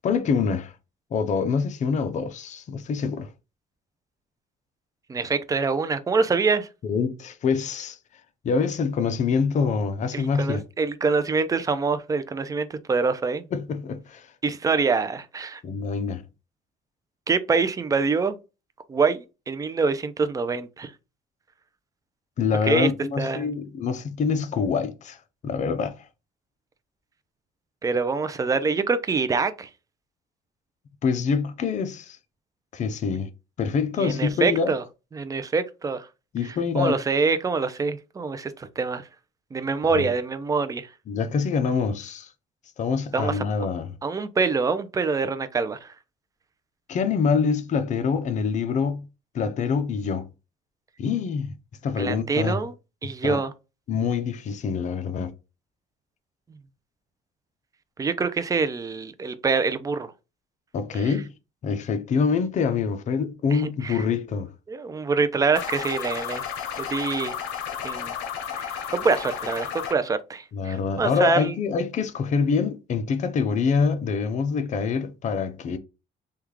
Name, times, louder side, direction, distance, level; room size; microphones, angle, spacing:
voice 1, 0.0-0.7 1.1-3.3 6.9-8.0 8.4-10.6 13.5-14.3 15.6-16.2 22.4-25.2 25.4-26.0 31.0-32.2 32.7-33.3 33.6-34.7 36.3-37.0 39.8-40.1 41.1-42.3 42.8-43.9 46.9-49.1 49.3-50.3 51.0-51.6 51.8-52.6 53.0-53.4 53.9-55.3 60.7-61.3 61.6-64.5 70.5-75.8, left 5 dB, 45° left, 0.6 m, -25 dB
voice 2, 5.1-6.7 10.1-13.4 14.4-15.6 17.3-18.4 18.9-20.9 22.6-22.9 23.2-23.5 27.8-29.7 34.0-34.8 35.1-36.1 36.4-39.1 39.5-40.9 43.1-43.4 44.0-45.9 52.0-52.7 53.0-53.5 58.0-60.1 60.9-61.2 63.5-64.0 64.7-66.5 66.8-67.3 67.8-68.1 68.5-71.6, right 4 dB, 20° right, 0.4 m, -25 dB
sound 1, 65.6-70.0, left 8 dB, 90° left, 0.7 m, -32 dB
3.5 x 2.3 x 3.1 m
cardioid pair, 110°, 17 cm